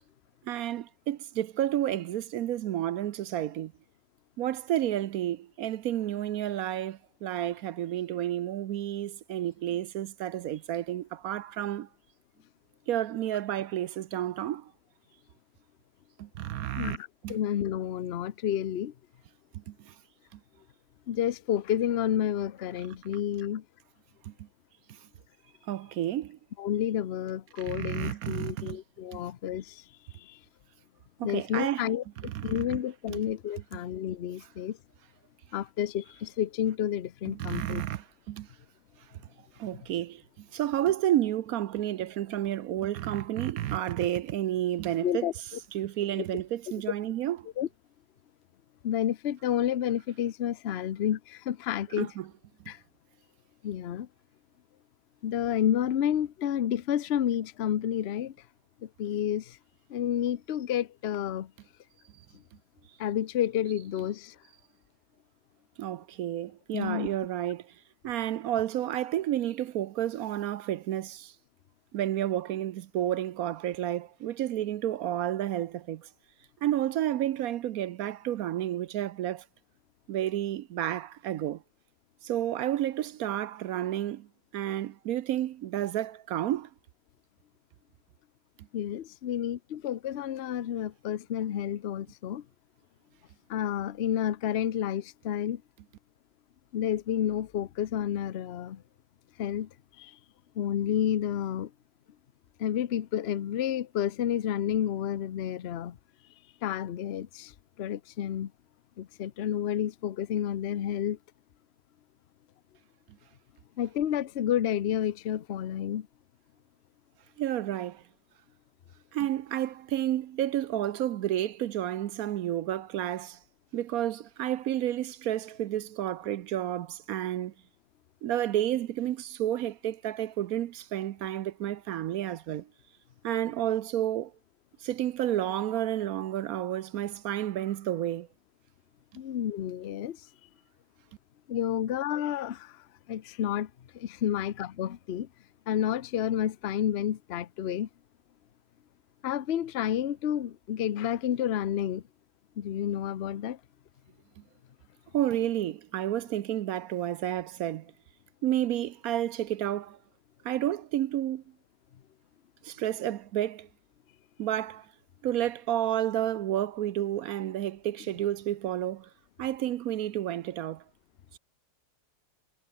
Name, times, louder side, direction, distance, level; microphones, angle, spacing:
voice 1, 0.5-3.7 4.4-11.9 12.9-14.7 16.2-17.0 17.2-17.4 19.5-19.9 20.3-20.4 24.2-24.3 24.9-25.0 25.7-26.4 27.7-28.8 29.1-29.2 31.2-31.9 32.3-32.8 33.1-33.2 37.3-38.5 39.6-45.3 45.7-47.5 52.0-52.3 65.8-67.7 68.0-71.3 71.9-76.1 76.6-79.4 80.1-81.6 82.2-84.3 84.5-86.7 117.4-118.0 119.1-123.4 123.7-127.5 128.2-132.7 133.2-134.3 134.8-138.3 155.1-157.9 158.4-160.0 160.4-161.4 162.6-163.7 164.4-164.9 165.2-169.1 169.4-170.8 171.3-171.4, right 12 dB, 70° right, 1.0 m, -31 dB
voice 2, 16.7-18.9 21.1-23.6 26.6-29.8 30.1-30.4 31.2-34.8 35.5-37.8 45.0-45.3 47.6-47.7 48.8-52.1 52.7-52.8 53.6-54.1 55.2-58.4 58.8-59.6 59.9-61.5 63.0-64.4 66.7-67.1 88.7-92.4 93.5-95.6 96.7-98.8 99.4-99.7 100.0-100.2 100.5-101.7 102.6-106.0 106.6-108.5 109.0-111.2 113.8-116.1 139.1-140.3 141.5-145.3 145.7-147.9 149.2-152.0 152.6-153.6, left 10 dB, 50° left, 0.8 m, -30 dB
omnidirectional pair, 1.7 m